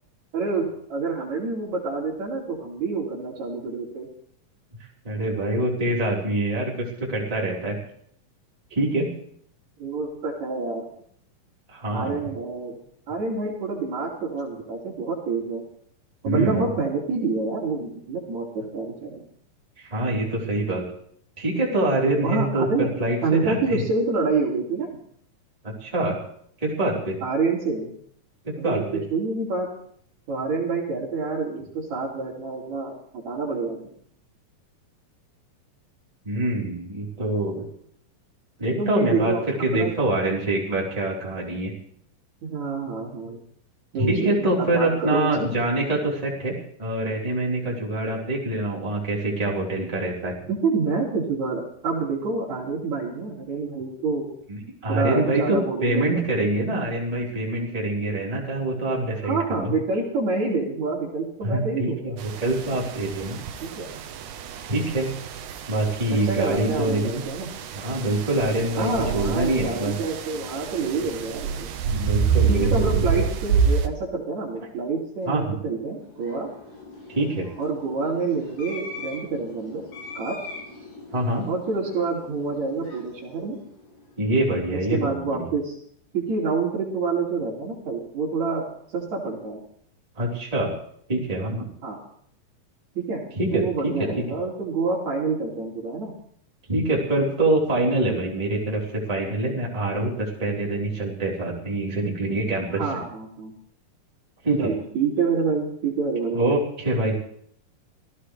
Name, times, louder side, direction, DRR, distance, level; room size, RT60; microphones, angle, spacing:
voice 1, 0.3-0.6 0.9-4.1 9.8-10.9 11.9-12.8 13.1-15.6 16.2-19.2 22.2-22.9 23.2-24.9 27.2-27.9 28.6-28.8 29.1-29.7 30.3-33.9 38.8-39.4 39.7-39.9 42.4-43.4 43.9-45.3 50.5-54.3 54.9-56.2 59.2-62.2 63.6-63.9 66.1-67.5 68.8-71.7 72.5-76.5 77.6-79.8 80.2-80.4 81.5-83.6 84.9-85.8 86.1-88.6 88.9-89.6 91.8-92.0 93.0-96.1 102.7-103.5 104.6-106.6, right 4 dB, 55° right, -6 dB, 3.9 m, -27 dB
voice 2, 5.0-7.8 8.7-9.1 11.7-12.1 16.2-16.7 19.8-20.8 21.4-23.8 25.6-26.2 26.6-27.2 28.4-29.0 36.3-37.7 38.6-39.3 39.6-41.7 44.0-46.5 46.8-50.3 54.5-59.7 61.4-63.4 64.7-65.1 65.7-67.1 67.7-69.9 71.8-73.1 75.3-75.6 77.1-77.5 81.1-81.5 84.2-85.5 90.2-90.7 91.1-91.7 93.3-94.2 96.7-102.8 104.4-104.7 106.3-107.2, right 2 dB, 10° right, -4 dB, 3.7 m, -25 dB
breeze tree, 62.2-73.9, right 6 dB, 70° right, 2.4 m, -28 dB
sound 1, 75.9-84.4, left 2 dB, 85° left, 7.5 m, -42 dB
26.5 x 15.5 x 3.3 m, 0.64 s
omnidirectional pair, 3.9 m